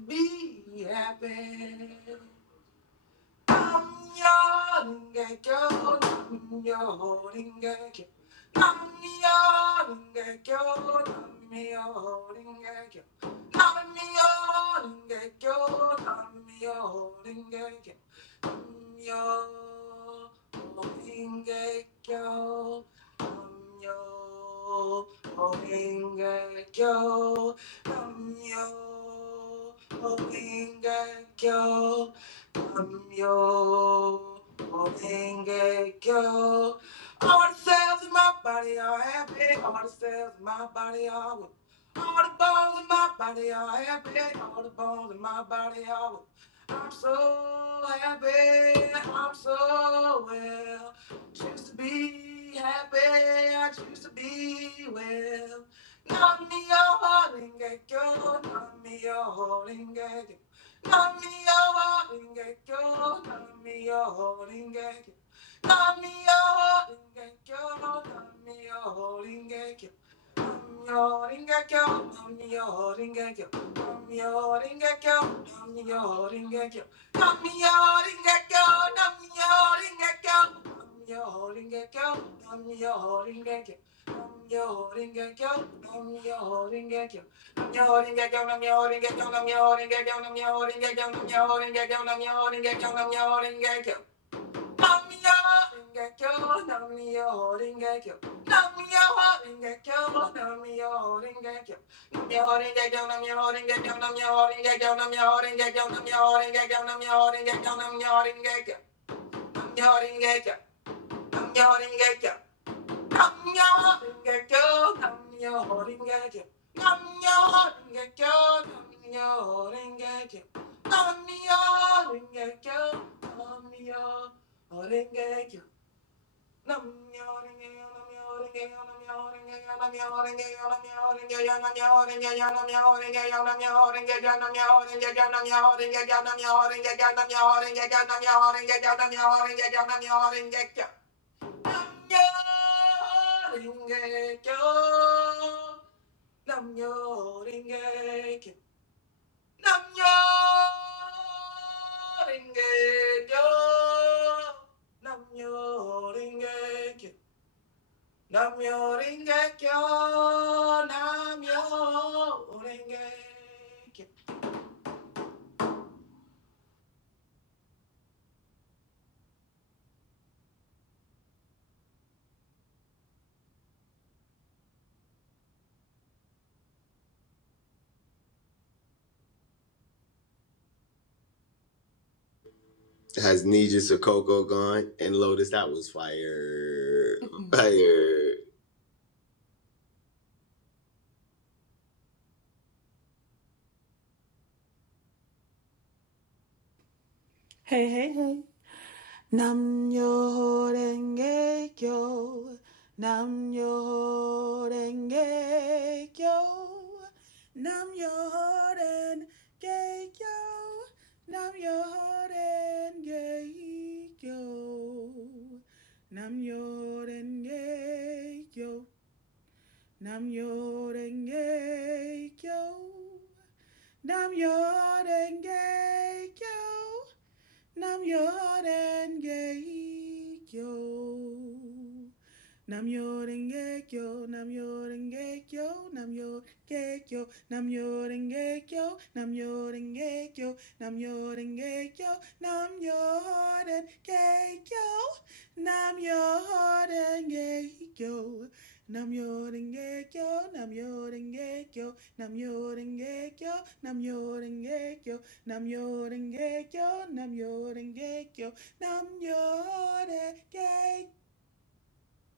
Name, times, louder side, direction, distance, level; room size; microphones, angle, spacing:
voice 1, 0.0-2.3 3.5-8.1 8.5-12.9 13.2-17.8 18.2-22.8 23.2-41.5 41.9-46.2 46.7-55.6 56.1-60.3 60.8-65.0 65.4-69.8 70.4-76.9 77.1-83.8 84.1-87.2 87.6-94.0 94.3-108.8 109.1-110.6 110.9-112.4 112.7-116.4 116.7-124.3 124.7-125.6 126.7-140.9 141.4-145.9 146.5-148.5 149.6-154.6 155.0-157.1 158.3-163.8 164.3-166.0, left 6 dB, 85° left, 0.8 m, -27 dB
voice 2, 183.1-188.4, left 2 dB, 65° left, 1.9 m, -24 dB
voice 3, 197.7-207.1 207.5-209.3 209.6-210.9 211.3-215.6 216.1-218.8 220.0-223.3 224.0-227.1 227.8-232.1 232.7-236.4 236.7-261.1, right 3 dB, 40° right, 1.1 m, -32 dB
16.5 x 6.1 x 4.0 m
head